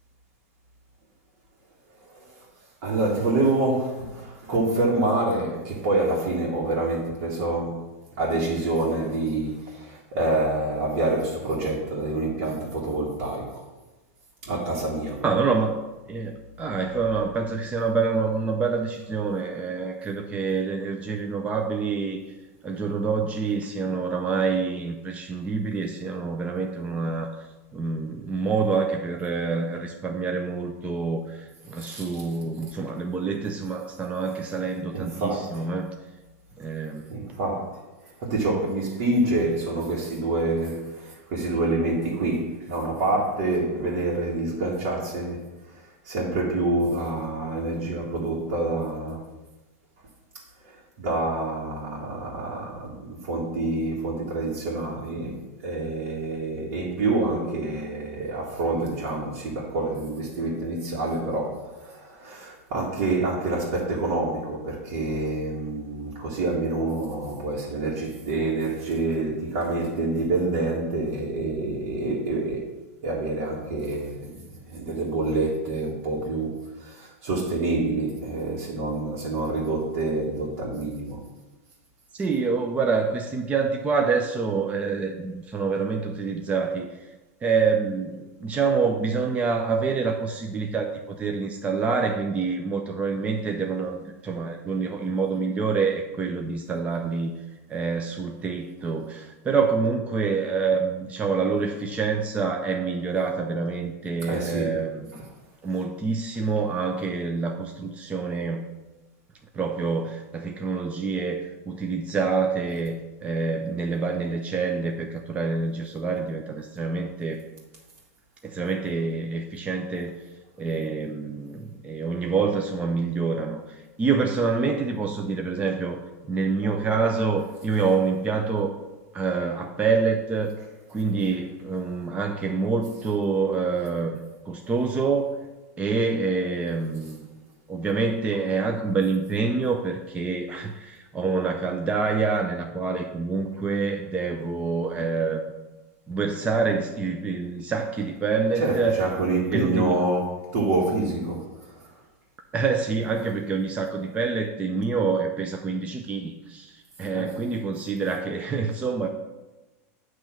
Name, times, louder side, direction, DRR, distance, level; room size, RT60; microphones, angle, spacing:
voice 1, 2.1-2.4 2.8-7.9 8.2-13.6 14.4-15.3 31.7-32.2 34.9-35.7 37.1-49.3 50.6-72.7 73.0-81.2 104.2-104.8 105.1-105.3 126.6-127.9 131.3-131.4 133.0-133.1 137.1-137.2 138.3-138.5 148.6-151.9 157.1-157.4, right 2 dB, 60° right, -6 dB, 1.7 m, -27 dB
voice 2, 15.2-15.8 16.1-22.3 22.6-27.5 27.7-35.9 36.6-37.1 82.1-87.1 87.4-97.3 97.7-105.1 105.6-108.6 109.5-117.5 118.4-120.1 120.6-128.7 129.1-130.6 130.9-134.2 134.5-135.4 135.8-137.3 137.7-145.4 146.1-149.0 149.5-150.0 152.5-159.1, right 4 dB, 15° right, 3 dB, 0.5 m, -26 dB
8.7 x 3.1 x 6.0 m, 1.1 s
supercardioid pair, 130°, 8 cm